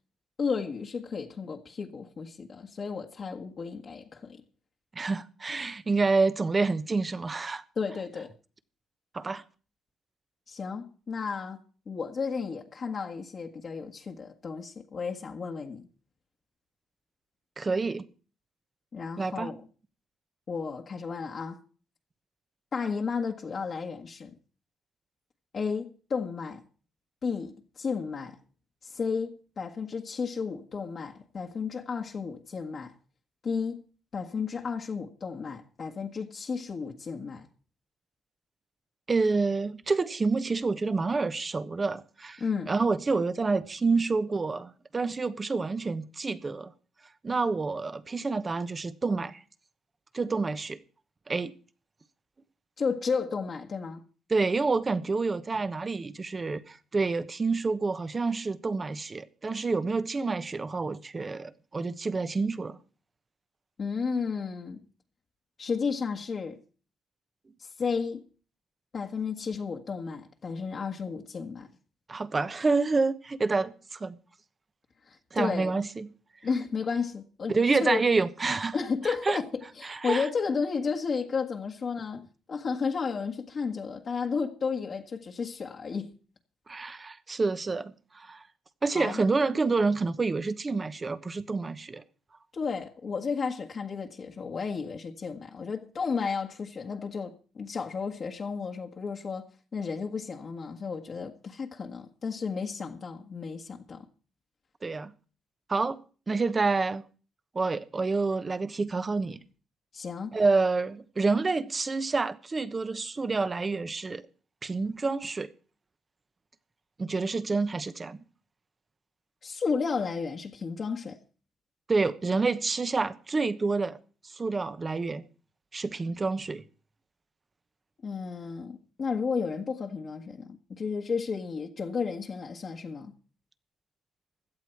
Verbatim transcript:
鳄鱼是可以通过屁股呼吸的，所以我猜乌龟应该也可以。应该种类很近是吗？对对对，好吧。行，那我最近也看到一些比较有趣的东西，我也想问问你。可以，然来吧。后我开始问了啊，大姨妈的主要来源是 A 动脉，B 静脉，C 百分之七十五动脉，百分之二十五静脉，D 百分之二十五动脉，百分之七十五静脉。呃，这个题目其实我觉得蛮耳熟的，然嗯，后我记得我又在哪里听说过，但是又不是完全记得。那我批下的答案就是动脉，就动脉血 A。就只有动脉，对吗？对，因为我感觉我有在哪里就是对有听说过，好像是动脉血，但是有没有静脉血的话，我却我就记不太清楚了。嗯，实际上是 C 百分之七十五动脉，百分之二十五静脉。好吧，有点错了，算了，没关对，系，没关系，我我就越战越就 勇。对，我觉得这个东西就是一个怎么说呢，呃很很少有人去探究的，大家都都以为就只是血而已。是是，而且很好，多人，更多人可能会以为是静脉血，而不是动脉血。对，我最开始看这个题的时候，我也以为是静脉，我觉得动脉要出血，那不就小时候学生物的时候，不就是说那人就不行了吗？所以我觉得不太可能，但是没想到，没想到。对呀，好，那现在我我又来个题考考你。行，呃，人类吃下最多的塑料来源是瓶装水，你觉得是真还是假？塑料来源是瓶装水。对，人类吃下最多的塑料来源是瓶装水。嗯，那如果有人不喝瓶装水呢？就是这是以整个人群来算是吗？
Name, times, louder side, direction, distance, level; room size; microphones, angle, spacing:
voice 1, 0.4-4.4 7.7-8.3 10.5-11.6 11.9-15.9 18.9-19.7 20.5-21.6 22.7-24.3 25.5-26.6 27.2-28.4 28.8-32.9 33.4-33.8 34.1-37.5 42.4-42.7 52.8-54.0 63.8-64.8 65.6-66.6 67.6-68.2 68.9-71.7 75.1-75.7 76.4-78.0 78.7-86.1 88.9-89.2 92.5-99.4 99.7-104.0 109.9-110.4 119.4-121.2 128.0-133.1, left 5 dB, 45° left, 1.6 m, -33 dB
voice 2, 4.9-7.6 9.1-9.4 17.6-18.0 19.2-19.5 39.1-46.7 47.2-49.4 50.1-50.8 51.3-51.5 54.3-62.8 72.1-74.2 75.3-76.1 77.5-78.8 79.0-79.4 79.8-80.3 86.7-88.4 88.8-92.0 104.8-105.1 105.7-106.0 106.3-107.0 107.5-109.4 110.3-114.3 114.6-115.5 117.0-118.2 121.9-124.0 124.2-125.2 125.7-126.6, right 3 dB, 30° right, 1.1 m, -28 dB
16.5 x 11.5 x 4.6 m
cardioid pair, 90°, 0 cm